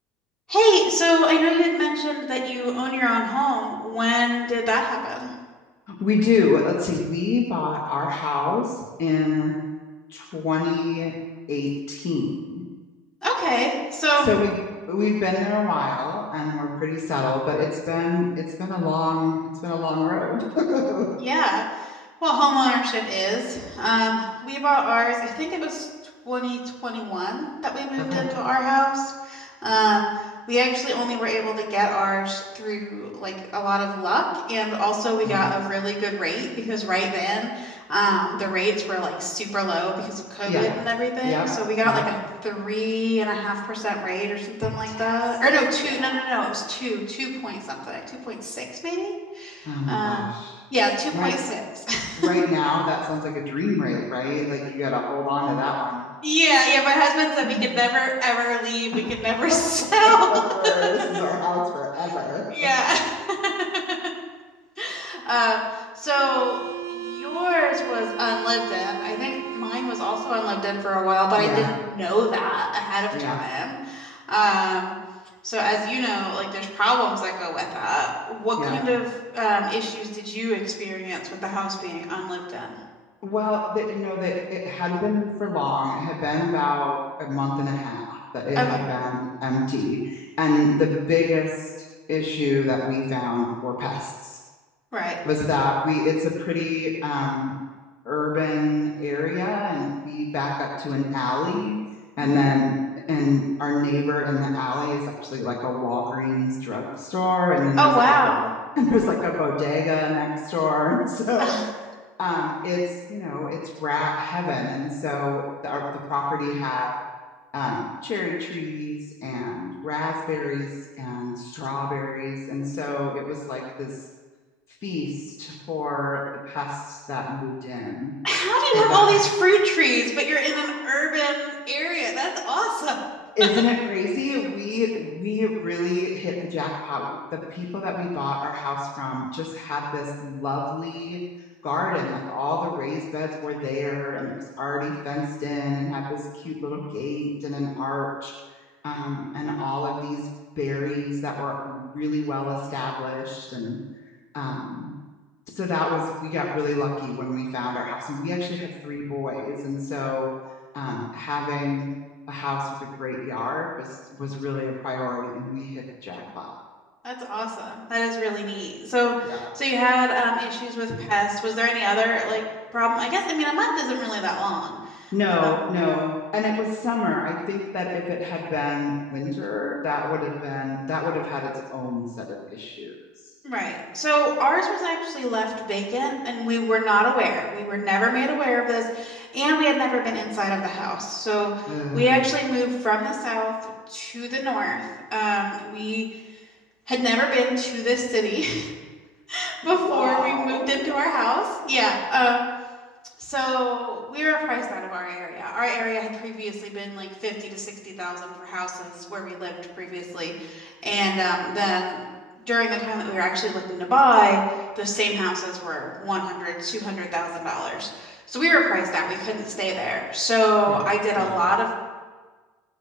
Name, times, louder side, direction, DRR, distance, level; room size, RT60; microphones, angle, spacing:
voice 1, 0.5-5.3 13.2-14.3 21.2-25.9 26.3-42.1 42.4-50.3 50.7-51.6 51.9-52.3 56.2-58.9 59.2-60.3 62.5-64.0 64.8-66.6 66.9-74.9 75.4-79.1 79.3-82.8 88.6-88.8 94.9-95.2 107.8-108.5 111.4-111.6 128.2-132.9 164.1-164.2 166.1-166.3 167.0-172.4 172.7-175.1 175.4-175.5 183.4-193.5 193.9-196.1 196.9-198.7 199.3-202.4 203.2-212.0 212.5-214.4 214.8-221.7, equal, 10° left, -3 dB, 5.2 m, -24 dB
voice 2, 5.9-9.6 10.1-11.1 11.5-12.6 14.2-14.6 14.9-21.1 28.0-28.3 35.2-35.5 40.5-40.7 41.2-41.5 41.8-42.0 44.6-45.2 45.4-45.6 45.8-46.2 49.6-50.5 51.1-51.3 52.2-56.1 57.4-57.8 58.9-59.0 59.5-59.6 60.0-62.7 71.4-71.7 73.1-73.4 78.6-78.7 83.2-94.4 94.9-97.5 98.0-101.8 102.2-102.8 103.1-108.2 108.8-111.6 112.2-112.8 113.1-116.9 117.5-120.7 121.0-123.9 124.8-128.1 128.7-129.3 130.5-130.7 133.4-141.2 141.6-144.3 144.6-148.3 148.8-150.2 150.6-153.8 154.3-154.9 155.5-160.3 160.7-161.9 162.3-166.5 169.3-169.5 175.1-183.0 191.7-192.2 199.6-201.4 220.7-220.9 221.2-221.3, left 3 dB, 50° left, -1 dB, 2.5 m, -26 dB
sound 1, 66.0-71.0, right 14 dB, 60° right, 1.1 m, -34 dB
19.5 x 8.6 x 4.7 m, 1.3 s
supercardioid pair, 90°, 6 cm